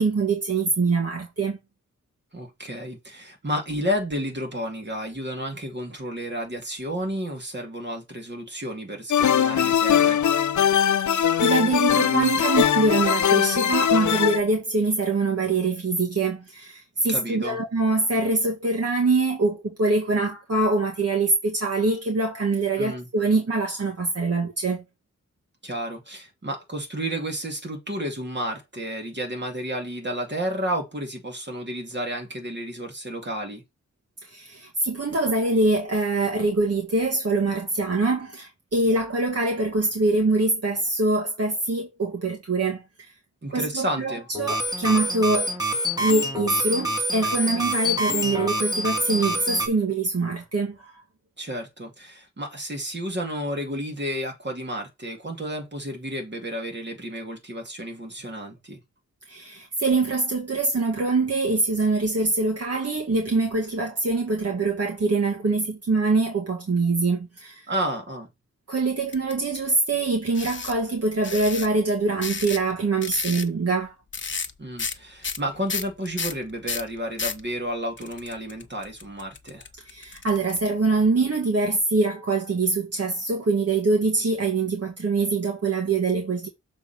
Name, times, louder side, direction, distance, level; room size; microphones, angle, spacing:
voice 1, 0.0-1.6 11.0-24.8 34.2-43.1 43.5-45.5 46.0-51.0 59.3-67.7 68.7-73.9 79.8-86.5, right 3 dB, 55° right, 1.6 m, -24 dB
voice 2, 2.3-10.2 17.1-17.6 22.8-23.1 25.6-33.6 43.4-44.3 51.4-58.8 67.7-68.3 74.6-79.7, equal, 40° right, 2.5 m, -31 dB
sound 1, 9.1-14.4, left 9 dB, 85° left, 0.6 m, -21 dB
sound 2, 44.3-49.7, equal, 15° right, 2.4 m, -26 dB
sound 3, 69.1-69.6 70.3-70.8 71.2-71.7 72.2-72.7 73.0-73.5 74.1-74.5 74.8-75.0 75.2-77.4 78.0-80.6, left 5 dB, 40° left, 1.0 m, -32 dB
6.9 x 3.6 x 5.8 m
wide cardioid pair, 75°, 29 cm